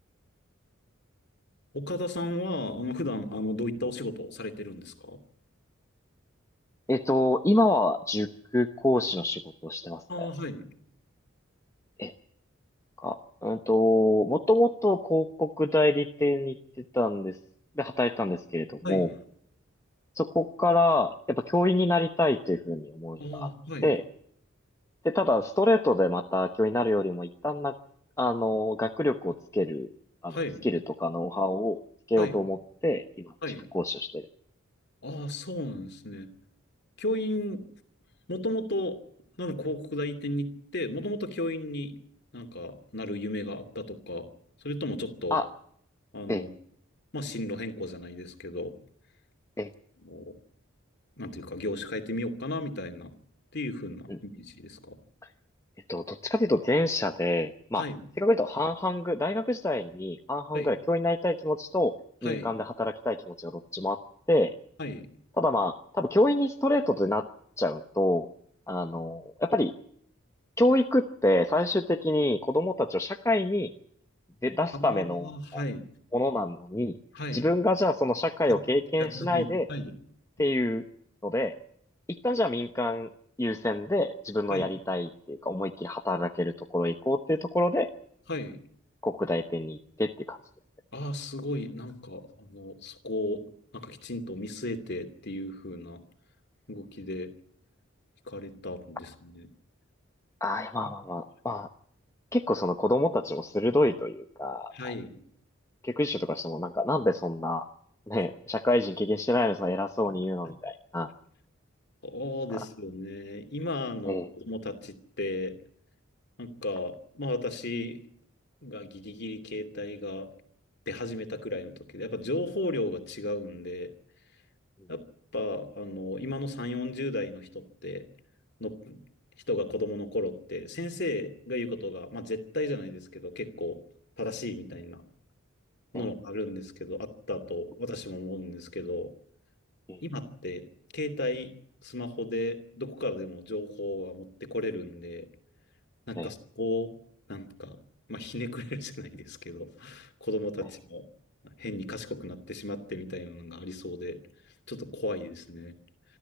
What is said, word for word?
岡田さんは、あの、普段、あの、どういったお仕事をされてるんですか？えっと、今は塾講師の仕事をしてますああ、ね。はい。え、か、うんと、もともと広告代理店に行ってたんです。で、働いてたんですけれどはい。も、そこから、やっぱ教員になりたいというふうに思いがあっああ、はい。て、で、ただ、ストレートでまた教員になるよりも、一旦な、あの、学力をつける、あの、スキはい。ルとかノウハウをつけようとはい。思って、今、はい。塾講師をしてる。ああ、そうなんですね。教員、もともと、なんか広告代理店に行って、もともと教員になんかなる夢があったとか、それともちょっと、あ、あの、え、まあ、進路変更じゃないですけど、え、もうなんていうか、業種変えてみようかな、みたいな、っていう風なうん。イメージですか？えっと、どっちかというと前者で、まはい。あ、正確に言うと半々ぐ、大学時代に半々ぐらいはい。教員になりたい気持ちと民間ではい。働きたい気持ちがどっちもあって、はい。ただまあ、多分教員にストレートでなっちゃうと、あの、やっぱり教育って最終的に子供たちを社会に出出あすための、あ、あの、はい。ものなのに、自はい。分がじゃあその社会を経験しな逆に、はいでい。っていうので、一旦じゃあ民間優先で自分のやりはい。たいっていうか思いっきり働けるところへ行こうっていうところで、はい。国大店に行ってっていう感じです。ああ、すごい、なんか、あの、そこを、なんかきちんと見据えてっていう風な動きで行かれたんですね。ああ、まあまあまあ、まあ、結構その子供たちも鋭いというか、あの、はい。教育実習とかしてもなんかなんでそんな、ね、社会人経験してないのにその偉そうに言うのみたいな。そうですあ、よね。今の子ええ、供たちって、なんか、まあ私がギリギリ携帯が出始めたくらいの時で、やっぱ情報量が違うんで、やっぱ、あの、今のさん、よんじゅう代の人って、の人が子供の頃って、先生が言うことが、まあ絶対じゃないですけど、結構正しいみたいなのもあえるんですけど、あったと私も思うんですけど、え、今って携帯、スマホでどこからでも情報が持ってこれるんで、なんかそええ、こを、なんか、まあひねくれるじゃないですけど、子供たちええ、も変に賢くなってしまってみたいなのがありそうで、ちょっと怖いですね。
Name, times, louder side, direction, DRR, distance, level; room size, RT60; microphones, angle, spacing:
voice 1, 1.7-5.2 10.1-10.7 18.8-19.1 23.2-23.9 30.3-30.6 32.2-32.4 33.4-33.7 35.0-36.3 37.0-37.6 38.3-39.0 39.4-41.9 42.3-44.3 44.6-45.4 46.1-46.5 47.1-48.7 50.0-50.4 51.2-53.1 53.5-55.0 57.8-58.0 60.5-60.7 62.2-62.5 64.8-65.1 74.7-75.9 77.1-77.5 78.5-78.6 79.0-80.0 84.5-84.7 88.3-88.6 90.9-93.4 93.7-96.0 96.7-97.3 98.3-99.5 100.8-100.9 104.7-105.2 110.1-110.2 112.0-115.6 116.4-118.0 118.6-120.3 120.9-123.9 124.9-125.0 125.3-128.1 128.6-129.0 129.5-133.8 134.2-135.0 135.9-139.1 140.0-140.7 140.9-141.5 141.8-145.3 146.1-146.9 147.3-147.8 148.1-151.1 151.4-154.2 154.7-155.8, left 1 dB, 55° left, 7 dB, 2.8 m, -34 dB
voice 2, 6.9-10.3 12.0-12.1 13.0-16.6 16.9-17.3 17.8-19.1 20.2-23.5 23.8-24.0 25.0-27.7 28.2-29.9 30.2-30.4 30.6-31.8 32.1-32.6 32.8-33.3 33.7-34.2 45.3-45.5 46.3-46.4 49.6-49.7 55.9-57.8 58.2-61.9 62.2-64.0 64.3-64.5 65.4-67.3 67.6-68.3 68.7-69.7 70.6-73.7 74.4-75.6 76.1-77.0 77.3-79.6 80.4-80.8 81.2-81.5 82.1-83.1 83.4-87.9 89.0-90.4 100.4-101.7 102.3-104.9 105.8-107.6 108.1-111.1 114.1-114.3 135.9-136.0 139.9-140.0 146.2-146.3, left 1 dB, 15° left, 5 dB, 0.9 m, -27 dB
26.5 x 13.5 x 8.4 m, 0.67 s
head